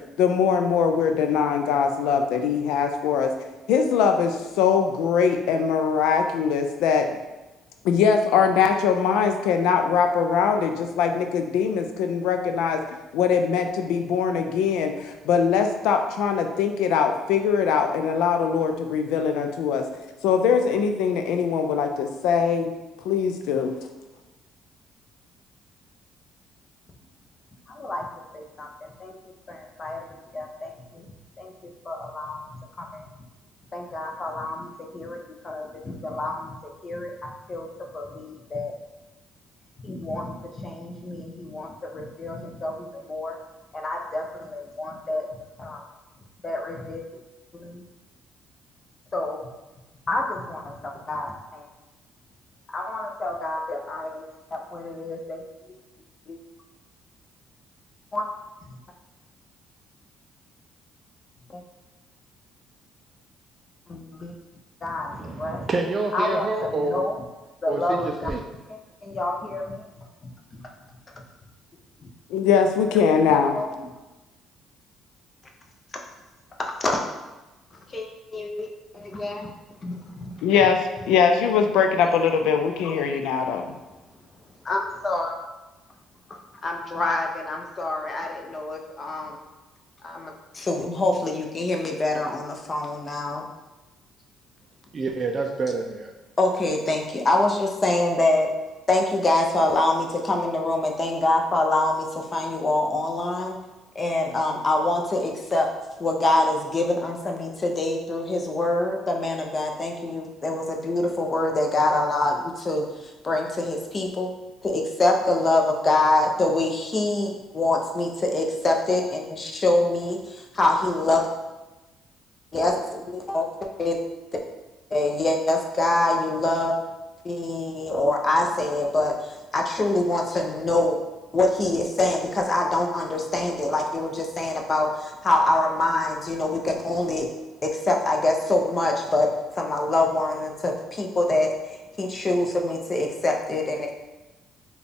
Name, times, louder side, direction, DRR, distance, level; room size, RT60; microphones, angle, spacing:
voice 1, 0.2-3.3 3.7-7.2 7.8-12.8 13.1-19.9 20.2-22.7 23.0-23.7 72.3-73.6 80.4-83.7, left 6 dB, 85° left, 6 dB, 0.3 m, -22 dB
voice 2, 27.7-28.1 28.3-28.7 29.0-29.2 29.5-30.1 30.3-31.0 31.4-33.1 33.7-35.2 35.4-36.5 36.8-37.7 37.9-38.7 39.8-43.4 43.7-45.3 45.6-45.9 46.4-47.2 47.5-47.8 49.1-49.5 50.1-51.7 52.7-54.2 54.5-55.4 56.3-56.4 58.1-58.3 58.6-58.8 61.5-61.6 63.9-64.3 64.8-65.7 66.1-67.2 67.6-68.3 68.7-69.9 70.6-70.7 72.0-72.1 73.3-73.7 76.6-77.0 77.9-78.1 78.3-78.7 78.9-79.5 79.8-80.3 82.8-83.0 84.6-85.4 86.3-89.4 90.0-93.5 96.4-98.5 98.9-103.6 103.9-105.7 106.0-114.3 114.6-121.3 122.5-124.0 124.9-126.8 127.2-131.0 131.3-137.3 137.6-139.3 139.6-141.5 142.0-143.9, left 2 dB, 35° left, 2 dB, 0.6 m, -25 dB
voice 3, 65.1-67.0 67.7-68.4 94.9-96.1, right 3 dB, 40° right, 2 dB, 0.3 m, -28 dB
3.8 x 2.3 x 3.5 m, 1.1 s
cardioid pair, 90°, 0 cm